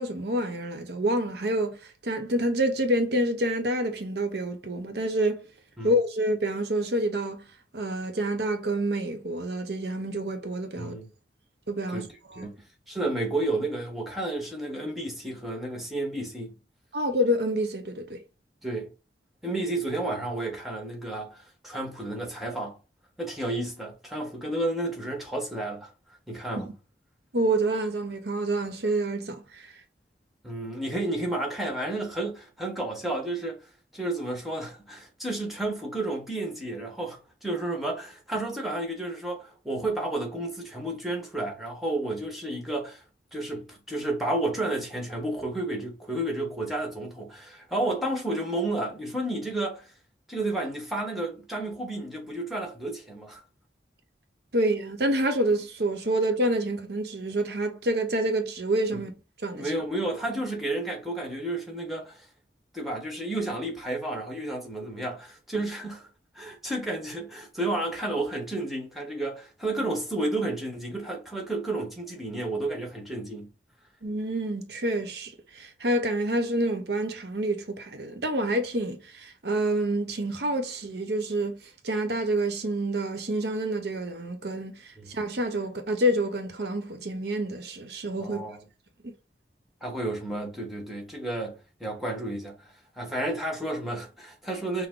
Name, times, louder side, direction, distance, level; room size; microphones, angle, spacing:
voice 1, 0.0-1.8 2.0-5.4 5.8-7.5 7.7-10.9 11.7-12.1 12.3-12.5 16.9-18.2 26.6-26.7 27.3-29.7 54.5-59.1 59.4-59.7 74.0-81.6 81.8-84.8 85.1-88.4, right 1 dB, 65° right, 0.9 m, -27 dB
voice 2, 10.8-11.1 11.9-12.0 12.3-12.5 12.9-16.6 18.6-18.9 19.4-22.8 23.2-25.9 26.3-26.7 30.4-33.6 33.9-43.0 43.3-49.9 50.3-53.4 58.9-59.0 59.5-62.2 62.7-66.1 66.3-73.5 85.0-85.1 88.2-88.7 89.8-92.6 93.0-94.9, right 2 dB, ahead, 1.2 m, -31 dB
5.9 x 2.1 x 3.7 m
head